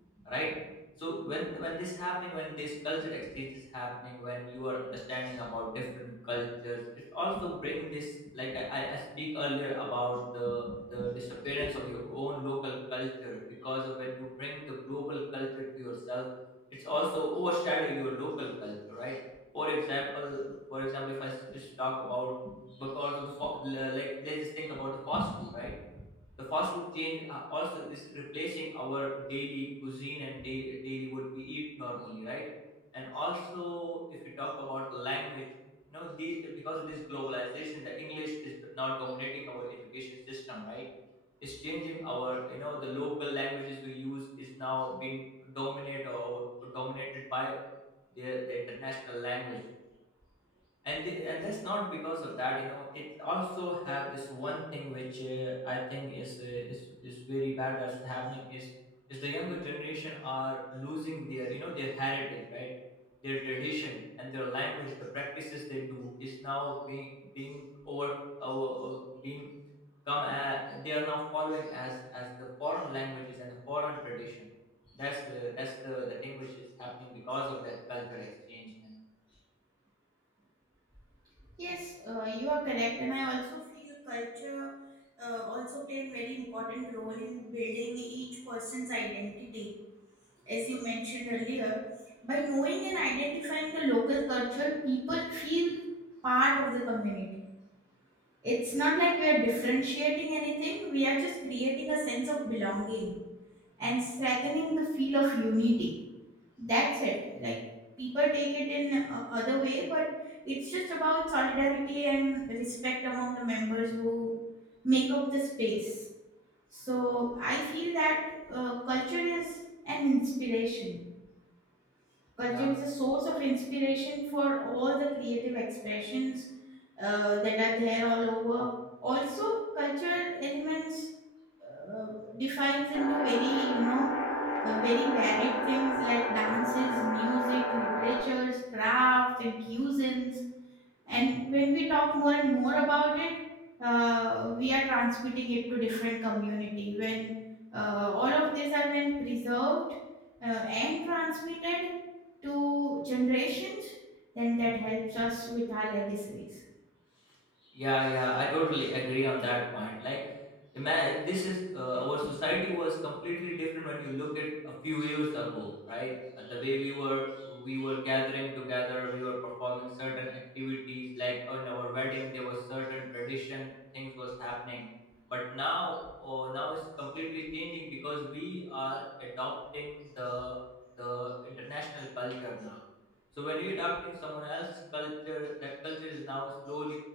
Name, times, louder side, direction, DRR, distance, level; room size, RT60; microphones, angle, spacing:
voice 1, 0.2-0.7 1.0-6.9 7.1-16.3 16.7-19.2 19.5-25.7 26.4-32.5 32.9-35.4 35.9-40.8 41.4-47.6 48.2-49.6 50.8-58.7 59.1-62.7 63.2-67.1 67.3-69.5 70.1-74.5 74.9-79.0 103.8-103.9 122.5-122.8 139.3-139.4 140.3-140.4 153.6-153.7 157.6-160.4 160.7-174.9 175.3-180.6 181.0-182.8 183.4-187.0, equal, 25° left, -7 dB, 0.8 m, -36 dB
voice 2, 81.6-84.7 85.2-89.7 90.5-91.8 92.2-95.8 96.2-97.2 98.4-103.2 103.8-105.9 106.6-107.6 108.0-114.3 114.8-116.0 116.7-119.6 119.8-121.0 122.4-126.4 127.0-128.7 129.0-131.1 131.6-134.1 134.6-140.4 141.1-143.4 143.8-147.3 147.7-149.8 150.4-151.9 152.4-153.9 154.3-156.6, right 1 dB, 20° right, -13 dB, 0.6 m, -31 dB
sound 1, 132.9-138.2, left 1 dB, 80° left, 0.6 m, -32 dB
2.4 x 2.1 x 2.6 m, 1.0 s
head